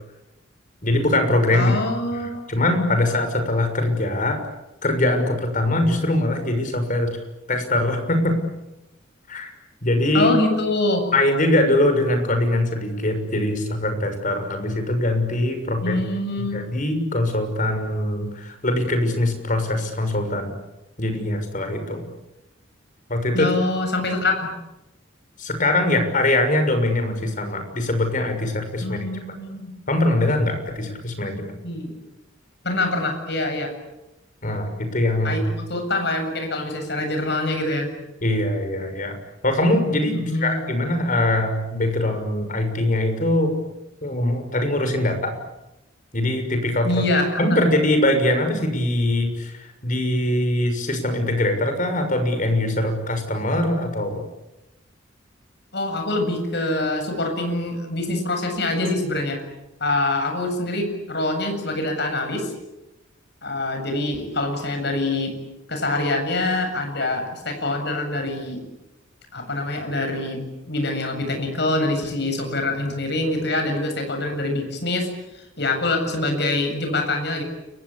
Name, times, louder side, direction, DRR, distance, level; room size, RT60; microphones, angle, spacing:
voice 1, 0.8-1.7 2.1-4.4 4.8-7.2 7.5-8.3 9.3-9.5 9.8-10.3 11.1-16.0 16.5-20.5 21.0-22.0 23.1-23.5 25.4-29.0 29.9-31.5 34.4-35.5 38.2-39.2 39.4-43.6 44.0-45.3 46.1-47.0 47.4-54.2, left 1 dB, 40° left, 7 dB, 6.4 m, -22 dB
voice 2, 1.5-2.3 10.1-11.1 15.8-16.6 23.3-24.5 28.8-29.7 31.6-31.9 32.6-33.7 35.2-37.9 40.1-40.6 46.8-47.6 55.7-59.4 59.8-62.5 63.4-65.3 65.7-68.6 69.3-75.1 75.6-77.4, left 2 dB, 60° left, 5 dB, 7.6 m, -25 dB
30.0 x 23.0 x 8.6 m, 0.94 s
head